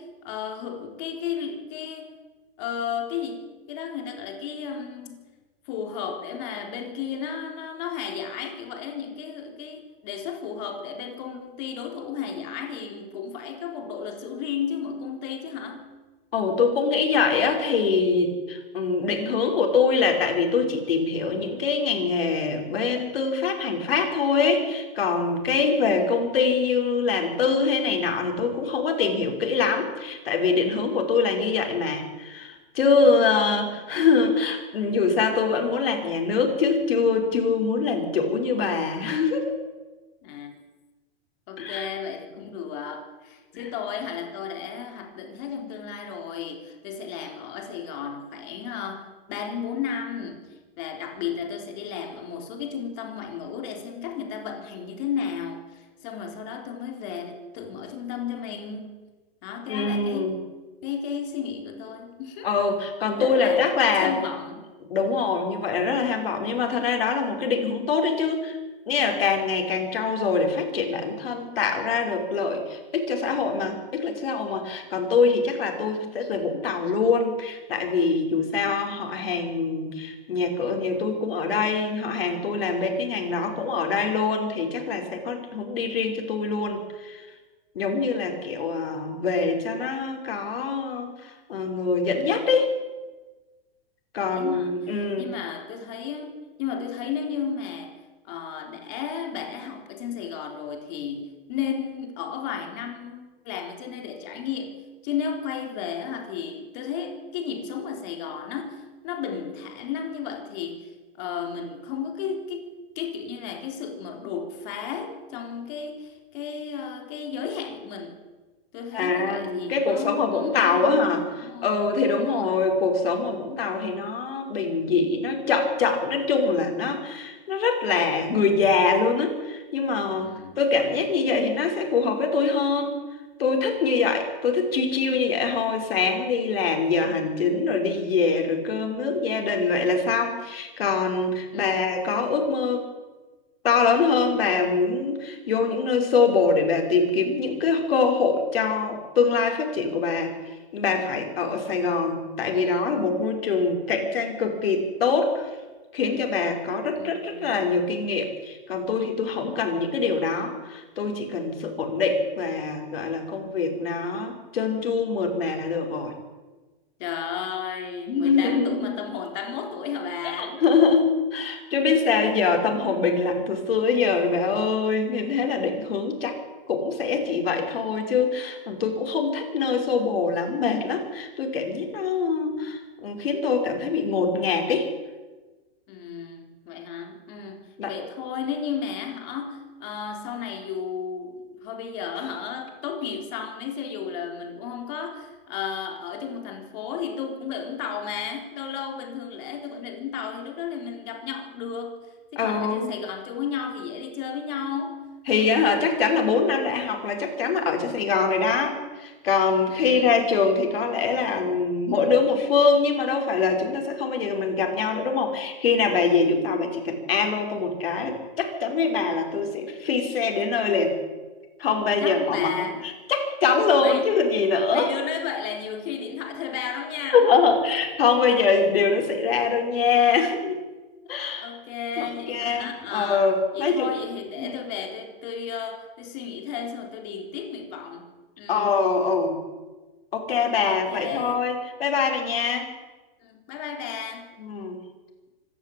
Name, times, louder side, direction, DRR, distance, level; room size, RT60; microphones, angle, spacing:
voice 1, 0.0-2.1 2.6-5.3 5.7-15.9 25.5-26.1 33.7-33.8 40.2-40.5 41.5-59.1 59.4-60.4 60.8-62.6 63.2-63.7 63.9-64.7 94.2-94.8 95.2-97.9 98.2-104.8 105.0-110.9 111.2-112.7 113.0-118.2 118.7-121.1 121.4-121.8 122.1-122.6 130.2-130.6 141.5-142.0 152.5-153.0 156.9-157.6 167.0-170.6 185.9-205.1 205.4-205.7 209.7-210.1 222.0-222.8 223.8-224.1 224.7-227.3 228.3-228.4 231.0-233.3 233.5-238.1 238.4-238.8 240.6-241.4 243.2-244.4, left 7 dB, 45° left, 4 dB, 3.9 m, -33 dB
voice 2, 16.3-39.5 41.6-41.9 42.4-42.5 43.5-43.6 59.7-60.4 62.4-64.1 64.9-68.6 68.9-87.3 87.8-91.1 91.5-92.7 94.1-95.3 118.9-130.3 130.6-132.9 133.4-142.9 143.6-150.3 150.7-155.5 155.9-166.1 168.1-169.0 170.4-176.3 176.7-184.9 187.8-187.9 202.4-202.9 205.3-221.0 221.6-224.9 227.1-230.6 231.1-231.6 232.0-233.9 234.4-234.6 238.5-239.4 240.1-242.7 244.4-244.8, left 5 dB, 80° left, 3 dB, 5.6 m, -24 dB
25.0 x 13.0 x 8.6 m, 1.3 s
hypercardioid pair, 145°, 29 cm